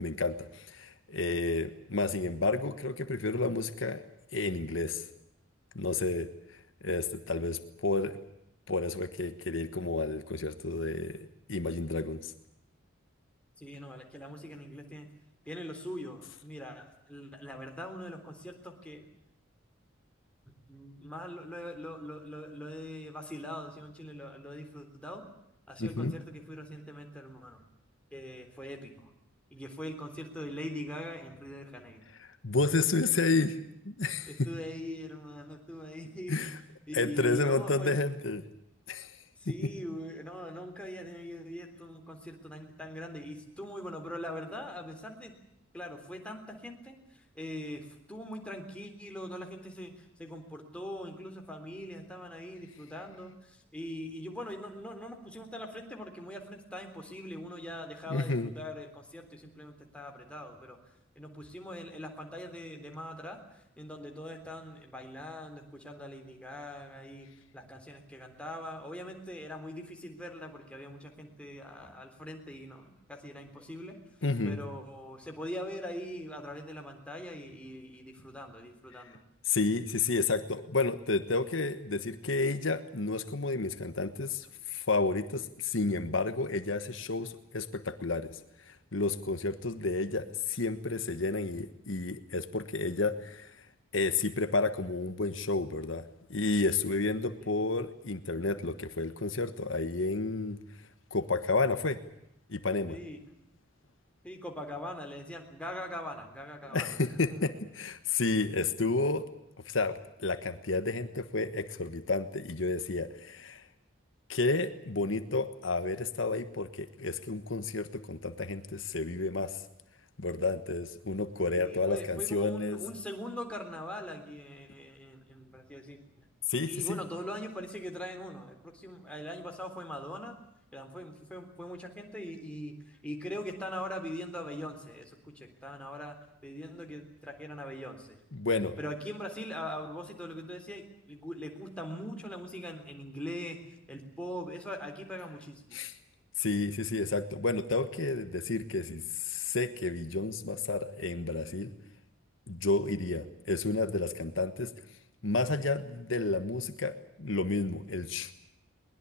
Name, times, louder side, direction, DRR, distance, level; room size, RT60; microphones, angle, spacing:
voice 1, 0.0-4.0 4.3-5.0 5.7-6.3 6.8-8.2 8.7-11.2 11.5-12.3 25.8-26.2 32.2-33.6 33.8-34.5 36.3-36.6 36.9-38.4 38.9-39.2 58.1-58.5 74.2-74.6 79.5-88.4 88.7-93.6 93.9-96.0 96.3-100.6 101.1-102.0 102.5-103.0 106.7-109.2 109.6-113.6 114.3-119.6 120.2-122.8 126.5-127.0 138.3-138.7 145.7-145.9 146.4-151.7 152.5-154.7 155.2-156.9 157.2-158.3, left 3 dB, 75° left, 10 dB, 1.3 m, -31 dB
voice 2, 13.6-15.1 15.5-19.1 20.7-25.2 25.7-27.6 28.1-29.1 29.5-32.0 33.3-33.5 34.3-36.4 36.9-38.0 39.4-45.3 45.7-60.8 61.2-67.3 67.5-74.0 74.4-79.2 97.4-97.5 102.9-103.2 104.2-106.9 107.3-107.5 121.6-126.3 126.7-130.4 130.7-136.2 136.4-138.2 138.8-145.8, equal, 5° left, 2 dB, 3.6 m, -42 dB
22.0 x 20.5 x 8.6 m, 0.81 s
head